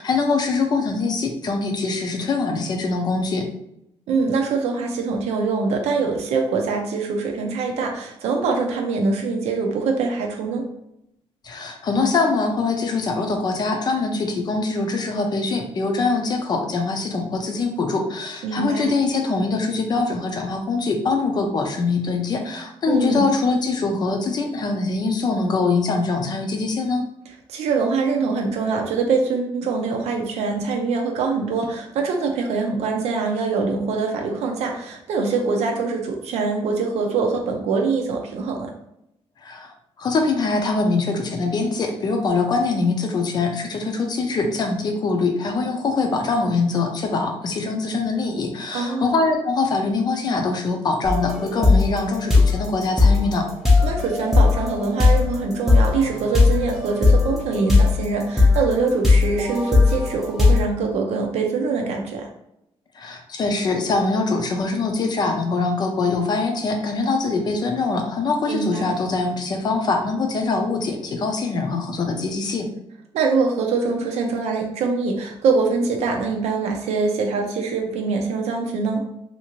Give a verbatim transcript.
还能够实时共享信息，整体去实时推广这些智能工具。嗯，那数字化系统挺有用的，但有些国家技术水平差异大，怎么保证他们也能顺利接入，不会被排除呢？很多项目啊会为技术较弱的国家专门去提供技术支持和培训，比如专用接口、简化系统或资金补助，还会制明白。定一些统一的数据标准和转化工具，帮助各国顺利对接。那你觉得嗯，除了技术和资金，还有哪些因素能够影响这种参与积极性呢？其实文化认同很重要，觉得被尊重、能有话语权，参与意愿会高很多。那政策配合也很关键啊，要有灵活的法律框架。那有些国家重视主权、国际合作和本国利益怎么平衡啊？合作平台它会明确主权的边界，比如保留关键领域自主权，设置退出机制，降低顾虑，还会用互惠保障的原则，确保不牺牲自身的利益。文化哦，认同和法律灵活性啊都是有保障的，会更容易让重视主权的国家参与呢。那主权保障和文化认同很重要，历史合作经验和角色公平也影响信任。那轮流主持、申诉机制会不会让各国更有被尊重的感觉啊？确实，像轮流主持和深度机制啊，能够让各国有发言权，感觉到自己被尊重了。很多国际组织啊明白。都在用这些方法，能够减少误解，提高信任和合作的积极性。那如果合作中出现重大的争议，各国分歧大，那一般有哪些协调机制避免陷入僵局呢？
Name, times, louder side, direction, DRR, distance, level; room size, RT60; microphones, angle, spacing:
voice 1, 0.0-3.5 11.4-27.0 39.4-53.5 62.9-72.7, left 3 dB, 40° left, 4 dB, 0.5 m, -23 dB
voice 2, 4.1-10.7 18.4-19.0 22.9-23.3 27.5-38.7 48.7-49.1 53.8-62.3 68.5-68.9 73.1-79.0, right 4 dB, 85° right, 2 dB, 0.5 m, -23 dB
sound 1, 51.0-60.6, left 3 dB, 5° right, 0.6 m, -18 dB
2.7 x 2.5 x 2.9 m, 0.79 s
cardioid pair, 140°, 11 cm